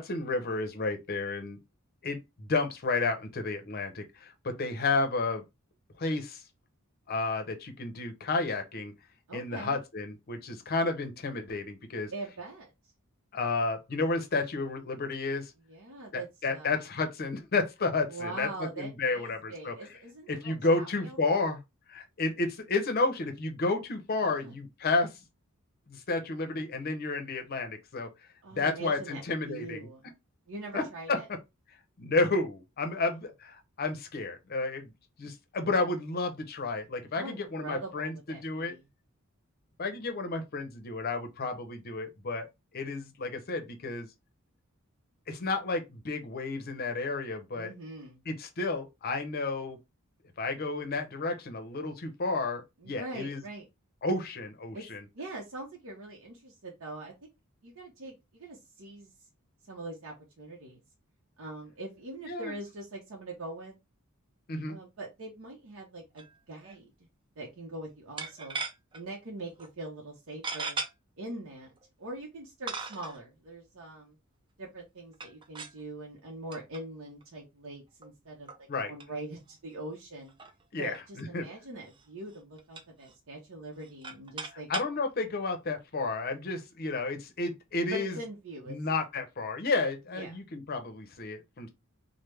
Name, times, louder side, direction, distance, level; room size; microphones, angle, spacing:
voice 1, 0.0-1.6 2.0-5.4 6.0-6.4 7.1-8.9 9.3-12.1 13.3-15.5 16.1-19.7 20.3-21.6 21.9-25.1 25.9-28.1 28.5-29.8 30.7-31.2 32.0-34.9 35.2-38.1 38.4-38.8 39.8-42.5 42.7-44.1 45.3-47.7 48.3-49.8 50.4-53.4 54.0-55.0 62.3-62.5 64.5-64.8 78.7-78.9 80.7-81.5 84.7-88.1 88.7-91.7, left 3 dB, 45° left, 0.6 m, -31 dB
voice 2, 9.3-9.8 12.1-12.7 15.7-16.8 18.1-21.4 24.2-24.5 28.4-30.1 30.5-31.3 33.0-33.1 37.1-38.8 47.5-48.2 52.8-53.7 54.7-54.8 55.1-57.3 57.6-59.1 59.7-60.8 61.4-63.7 64.7-67.1 67.4-68.6 68.9-70.8 71.2-71.7 72.0-74.2 74.6-80.3 80.8-84.7 87.9-88.8 90.1-90.4, right 2 dB, 65° right, 0.7 m, -42 dB
sound 1, 66.2-66.4 66.6-66.8 68.2-69.0 69.6-69.7 70.4-70.9 71.8-71.9 72.7-73.2 75.1-75.8 76.5-76.8 77.2-77.3 78.0-78.1 78.4-78.6 79.0-79.1 79.4-79.5 79.7-79.8 80.3-81.2 81.9-82.0 82.3-83.1 83.7-84.9, right 4 dB, 20° right, 0.4 m, -38 dB
3.3 x 2.1 x 3.2 m
head